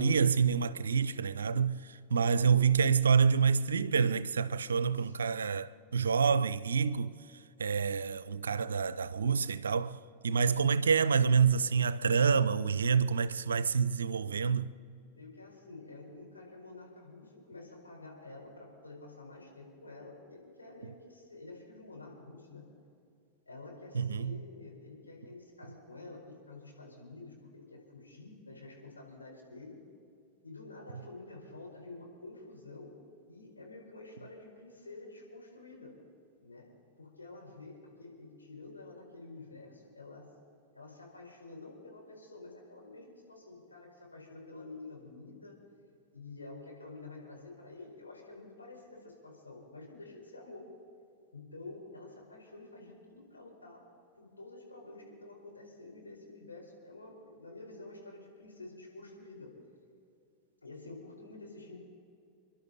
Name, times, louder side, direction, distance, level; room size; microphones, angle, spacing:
voice 1, 0.0-7.2 7.6-14.7 23.9-24.4, right 6 dB, 70° right, 0.5 m, -27 dB
voice 2, 4.8-5.2 15.1-22.7 23.5-29.8 30.4-32.9 33.3-36.0 36.4-36.7 37.0-40.3 40.7-45.6 46.1-50.7 51.3-53.9 54.2-59.5 60.6-61.8, left 2 dB, 80° left, 4.6 m, -49 dB
29.0 x 11.5 x 4.3 m
figure-of-eight pair, 90°, 0 cm